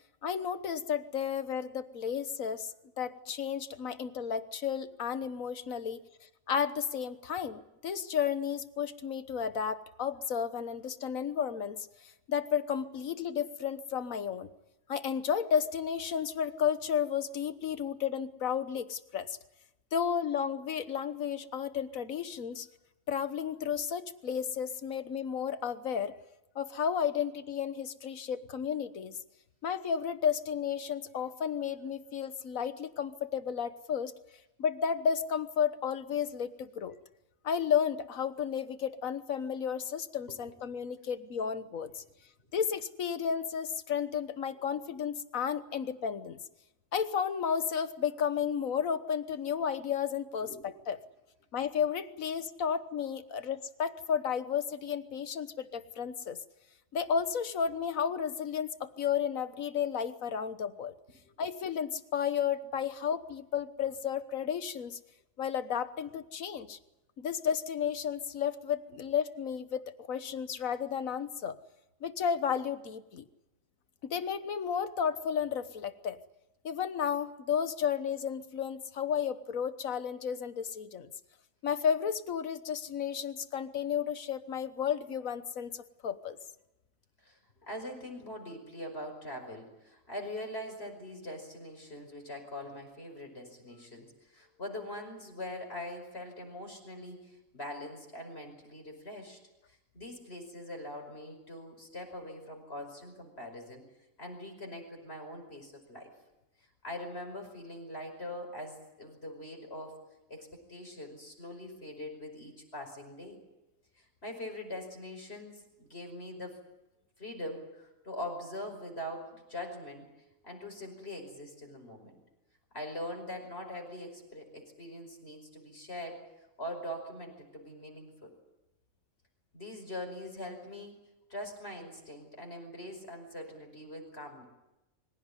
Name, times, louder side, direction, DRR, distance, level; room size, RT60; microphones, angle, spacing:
voice 1, 0.2-2.7 3.0-6.0 6.5-14.5 14.9-19.4 19.9-22.7 23.1-26.1 26.5-29.2 29.6-34.1 34.6-37.0 37.4-42.0 42.5-46.4 46.9-51.0 51.5-56.4 56.9-60.9 61.4-65.0 65.4-66.8 67.2-71.6 72.0-73.2 74.0-76.2 76.6-81.1 81.6-86.4, left 7 dB, 85° left, 13 dB, 1.6 m, -32 dB
voice 2, 87.2-99.4 99.9-103.8 104.2-106.1 106.8-110.0 110.3-113.4 114.0-116.6 117.2-120.1 120.4-122.2 122.7-126.2 126.6-128.3 129.5-131.0 131.3-134.4, left 1 dB, 50° left, 3 dB, 5.6 m, -42 dB
25.0 x 16.5 x 9.9 m, 0.94 s
omnidirectional pair, 1.4 m